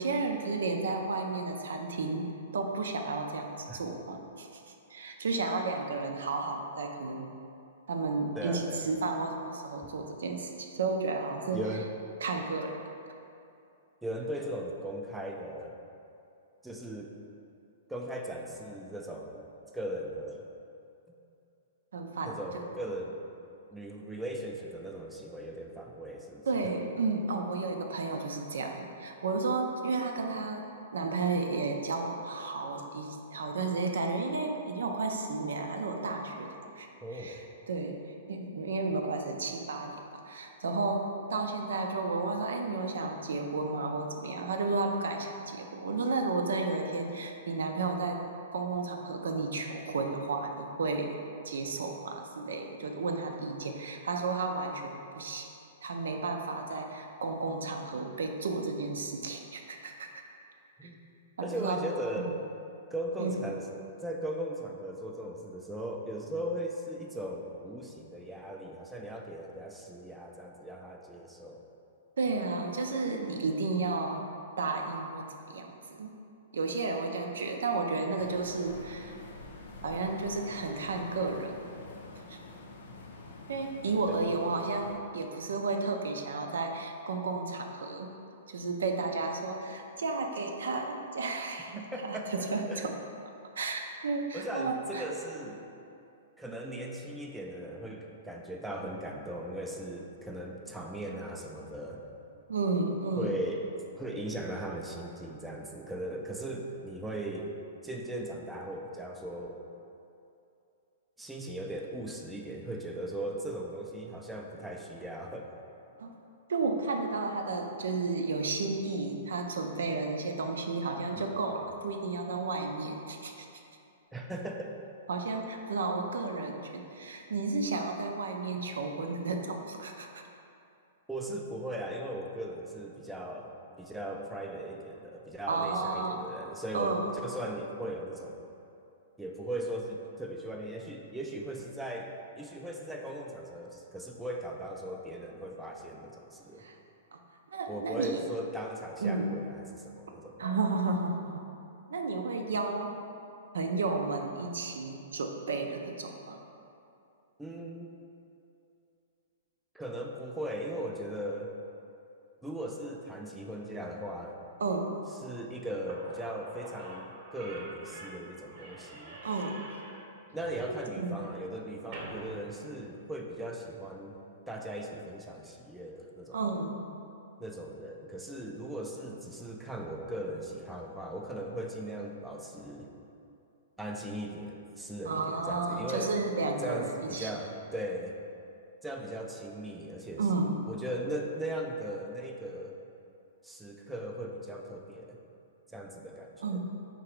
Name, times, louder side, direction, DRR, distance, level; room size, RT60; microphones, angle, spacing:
voice 1, 0.0-4.6 4.9-7.3 7.9-11.6 12.2-12.7 21.9-22.4 26.5-30.6 30.9-36.9 37.1-37.4 37.7-38.0 38.3-48.2 48.5-51.2 51.4-55.5 55.8-60.2 60.8-60.9 61.4-61.8 62.2-62.3 63.2-63.4 72.2-74.3 74.6-76.1 76.5-79.1 79.8-81.5 82.3-82.4 83.5-88.1 88.5-92.9 93.6-95.0 102.5-103.3 116.0-116.2 116.5-123.5 125.1-130.2 135.5-136.2 136.7-137.1 146.6-146.8 147.1-147.2 147.5-148.2 149.0-149.3 150.4-151.4 151.9-153.0 153.5-156.4 164.6-165.0 169.2-169.7 170.6-171.3 176.3-176.8 185.1-187.3 190.2-190.7 196.4-196.6, right 3 dB, 85° right, 4 dB, 0.4 m, -32 dB
voice 2, 8.3-8.9 9.8-9.9 11.5-11.9 14.0-15.8 16.6-17.1 17.9-19.5 19.7-20.5 22.2-23.2 23.7-26.7 37.0-37.4 60.8-61.0 61.4-62.4 62.9-71.6 84.1-84.4 91.8-92.3 92.7-92.9 94.3-95.7 96.4-102.0 103.2-103.7 103.9-107.5 107.8-109.6 111.2-115.5 121.2-121.4 124.1-124.8 131.1-138.4 139.2-146.6 147.7-150.4 157.4-157.9 159.7-161.5 162.4-164.4 165.2-169.2 170.3-174.2 174.5-176.4 177.4-182.9 183.8-186.1 186.6-188.2 188.8-190.2 190.7-192.8 193.4-195.2 195.7-196.6, right 1 dB, 5° right, 0 dB, 0.4 m, -38 dB
sound 1, 78.2-84.9, left 2 dB, 75° left, 0.5 m, -47 dB
Slam / Squeak, 165.6-165.7 165.9-173.4, right 2 dB, 45° right, 0.7 m, -47 dB
3.8 x 2.9 x 4.5 m, 2.7 s
hypercardioid pair, 145°, 0 cm